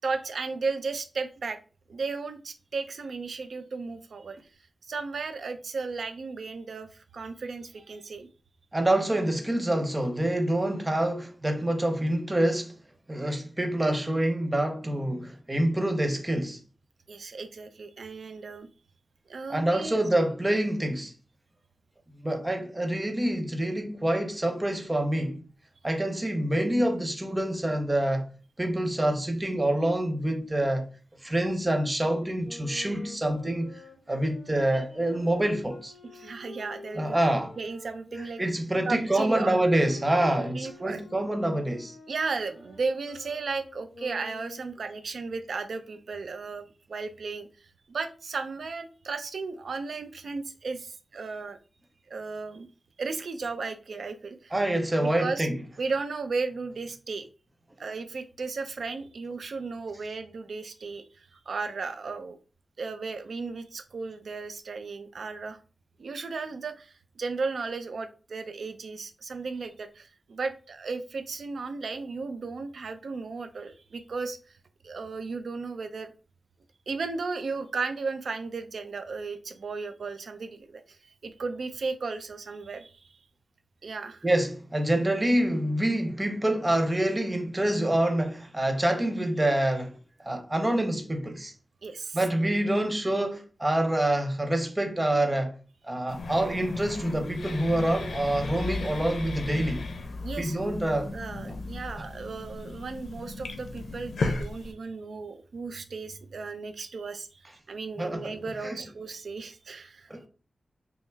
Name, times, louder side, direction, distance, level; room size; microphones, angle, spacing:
voice 1, 0.0-1.6 1.9-4.5 4.9-8.3 17.1-18.7 19.3-20.0 36.0-37.2 37.6-38.4 38.9-39.6 40.5-41.0 42.1-51.6 52.1-52.7 53.0-54.5 55.0-55.5 55.8-57.3 57.8-62.4 62.8-65.6 66.0-74.6 74.8-76.1 76.9-83.2 83.8-84.2 91.8-92.2 100.2-100.6 101.1-110.1, right 4 dB, 75° right, 0.5 m, -35 dB
voice 2, 8.7-12.8 13.1-16.6 19.5-21.1 22.2-25.4 25.8-28.2 28.6-30.8 31.2-33.8 34.1-35.9 37.0-37.5 38.4-41.9 54.5-55.6 84.2-89.9 90.2-91.5 92.1-95.5 95.8-99.8 100.4-101.1 101.5-101.6 108.0-108.8 110.1-110.2, right 1 dB, 20° right, 0.7 m, -26 dB
Wind instrument woodwind instrument, 32.4-38.3 39.1-44.8, left 2 dB, 70° left, 1.1 m, -48 dB
sound 1, 96.1-104.7, left 3 dB, 90° left, 0.6 m, -35 dB
5.5 x 2.1 x 3.3 m
wide cardioid pair, 110°, 0 cm